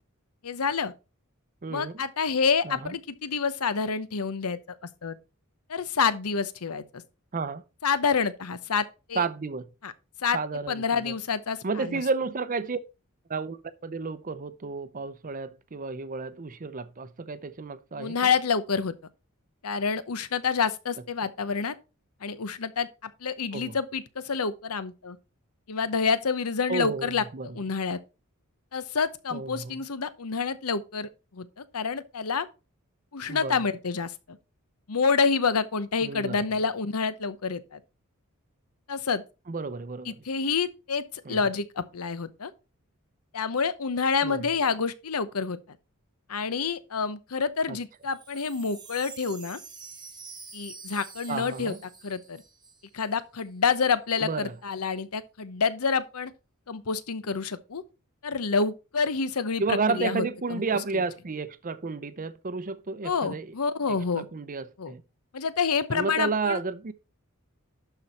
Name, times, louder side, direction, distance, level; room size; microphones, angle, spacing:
voice 1, 0.4-0.9 1.7-4.6 5.0-5.2 5.7-7.0 7.8-9.3 9.8-9.9 10.2-10.4 10.7-12.0 18.0-18.9 19.6-21.7 22.2-25.2 25.7-27.2 27.6-28.0 28.7-32.5 33.1-34.4 34.9-37.8 38.9-39.2 40.1-42.5 43.3-45.6 46.3-49.6 50.5-51.7 52.0-52.4 52.9-56.3 56.7-57.8 58.2-60.2 60.5-60.6 63.0-64.3 64.8-64.9 65.3-66.6, left 5 dB, 85° left, 0.8 m, -28 dB
voice 2, 1.6-2.0 2.6-2.9 7.3-7.6 9.1-9.7 10.3-11.1 11.6-12.8 13.3-18.3 23.5-23.8 26.7-27.6 29.3-29.9 33.3-33.6 36.0-36.5 39.5-40.2 41.2-41.4 44.2-44.4 47.7-47.8 51.3-51.8 54.2-54.5 59.6-63.5 64.1-65.0 65.9-66.9, right 4 dB, 40° right, 0.6 m, -32 dB
Wind chime, 47.9-53.2 53.4-53.5 53.7-54.2, right 5 dB, 20° right, 1.1 m, -47 dB
11.5 x 4.5 x 4.2 m
head